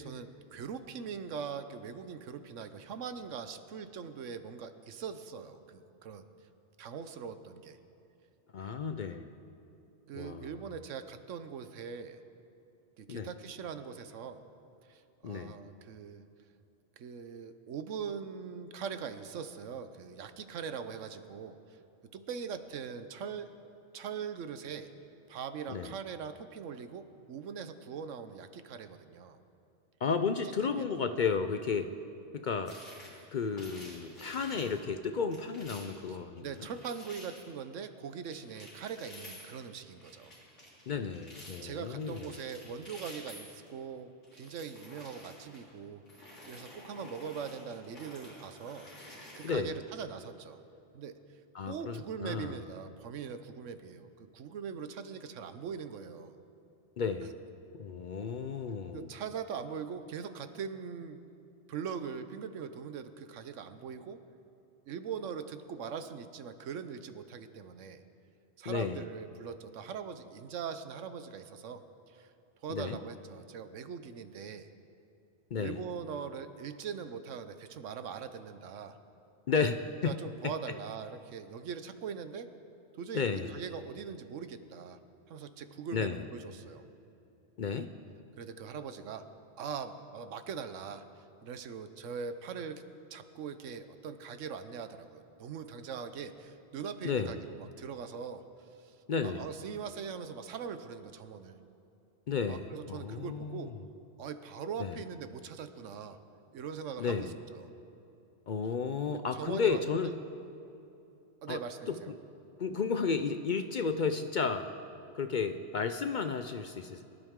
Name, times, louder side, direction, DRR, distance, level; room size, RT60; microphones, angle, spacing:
voice 1, 0.0-6.3 6.8-7.8 10.1-12.2 13.0-14.4 14.9-16.3 17.0-21.8 22.1-23.5 23.9-24.9 25.3-29.4 30.4-31.1 36.1-40.3 41.6-46.0 46.5-48.9 49.3-50.6 50.9-51.1 51.7-56.3 58.9-61.2 61.7-64.2 64.9-68.0 68.6-71.8 72.1-72.3 72.6-74.7 75.5-79.0 80.0-82.5 82.9-85.0 85.3-86.8 88.4-89.2 89.6-92.8 93.1-98.4 98.8-99.0 99.2-101.6 102.5-103.7 104.2-106.2 106.5-107.7 109.1-110.1 111.4-112.1, right 6 dB, 90° right, 10 dB, 1.1 m, -41 dB
voice 2, 8.5-9.3 10.1-10.5 13.1-13.3 15.2-15.5 25.7-25.9 30.0-31.9 32.3-32.7 33.3-36.5 40.9-42.3 49.4-49.8 51.5-52.6 57.0-57.4 57.8-59.1 68.7-69.1 72.7-73.0 75.5-75.8 79.5-79.8 80.0-80.1 83.1-83.5 85.9-86.2 87.6-87.9 97.0-97.4 99.1-99.5 102.3-103.7 104.8-105.0 107.0-107.3 108.5-110.1 111.5-111.6 112.1-112.2 112.6-114.7 115.1-117.0, left 5 dB, 55° left, 8 dB, 0.6 m, -33 dB
sound 1, 32.7-33.2 33.6-34.8 35.3-36.0 36.6-37.4 38.3-39.6 40.0-41.6 42.0-43.7 44.2-45.6 46.1-49.8, left 1 dB, 75° left, 4.1 m, -51 dB
23.5 x 12.5 x 3.7 m, 2.8 s
omnidirectional pair, 1.2 m